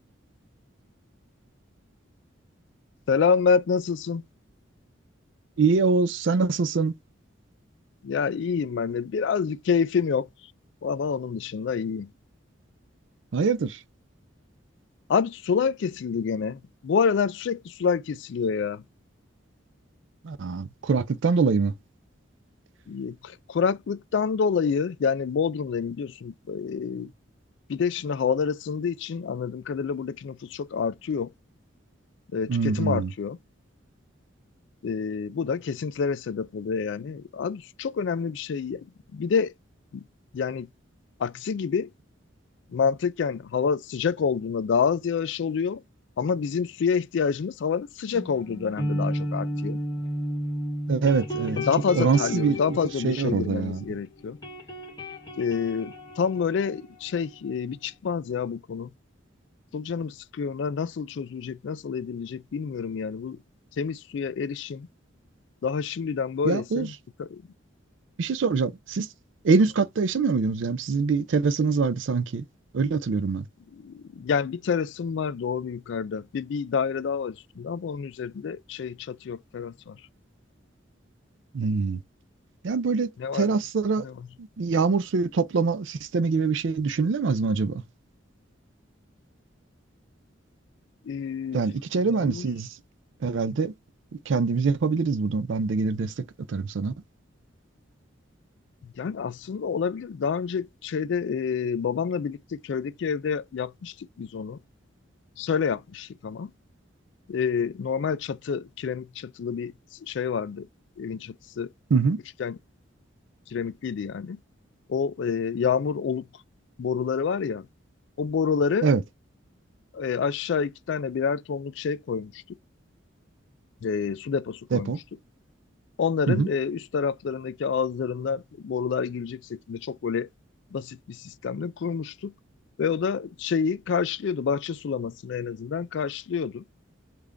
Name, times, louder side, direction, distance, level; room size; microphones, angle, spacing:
voice 1, 3.1-4.2 8.0-10.3 10.8-12.1 15.1-18.8 22.9-27.1 27.7-31.3 32.3-33.4 34.8-39.5 39.9-40.0 40.3-40.7 41.2-41.9 42.7-45.8 46.2-49.8 51.5-54.4 55.4-58.9 59.7-63.4 63.8-64.9 65.6-66.9 67.2-67.4 73.8-80.0 83.2-83.5 84.0-84.3 91.0-91.6 92.1-92.5 98.8-104.6 105.4-106.5 107.3-110.7 111.0-111.7 112.4-112.6 113.5-114.4 114.9-116.2 116.8-117.7 118.2-118.9 119.9-122.4 123.8-124.9 126.0-130.3 130.7-132.3 132.8-136.6, left 6 dB, 65° left, 0.3 m, -28 dB
voice 2, 5.6-6.9 13.3-13.8 20.2-21.7 32.5-33.1 50.9-51.6 52.0-52.6 53.0-54.0 66.4-66.9 68.2-69.1 69.4-72.4 72.7-73.5 81.5-82.0 82.6-84.1 84.4-87.8 91.5-92.8 93.2-93.7 94.1-96.9 111.9-112.2 118.8-119.0 124.7-125.0 126.3-126.5, right 4 dB, 70° right, 0.4 m, -24 dB
sound 1, 48.1-53.9 54.2-57.7, equal, 20° left, 1.6 m, -33 dB
3.3 x 2.4 x 3.7 m
head